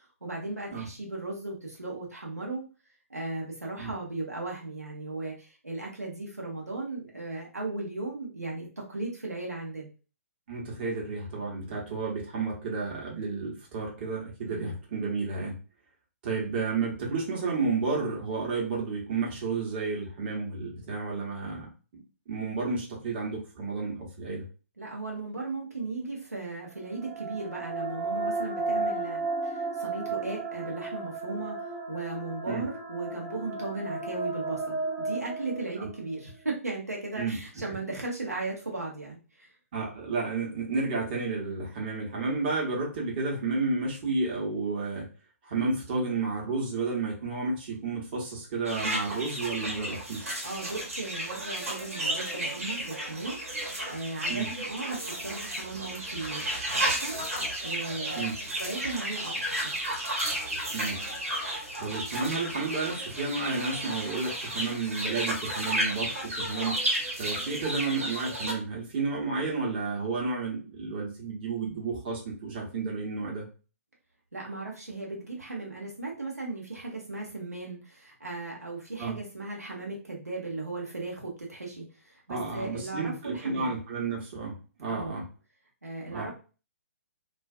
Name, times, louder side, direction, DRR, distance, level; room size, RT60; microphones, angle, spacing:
voice 1, 0.0-2.6 3.1-9.9 14.5-14.7 24.8-39.5 50.4-58.2 58.6-59.3 59.6-59.7 74.3-83.7 84.9-85.2 85.8-86.3, right 2 dB, 85° right, -2 dB, 0.8 m, -37 dB
voice 2, 10.5-15.6 16.2-24.4 32.5-32.6 35.8-35.9 37.2-37.6 39.7-45.1 45.4-50.3 54.3-54.5 58.1-58.3 60.7-61.1 61.8-66.8 67.2-73.5 79.0-79.2 82.3-85.3 86.1-86.3, right 4 dB, 40° right, -3 dB, 0.9 m, -31 dB
sound 1, 26.8-36.0, right 3 dB, 15° right, 0.4 m, -34 dB
sound 2, 48.6-68.5, right 1 dB, 70° right, 1.1 m, -33 dB
2.4 x 2.2 x 2.3 m, 0.34 s
figure-of-eight pair, 125°, 8 cm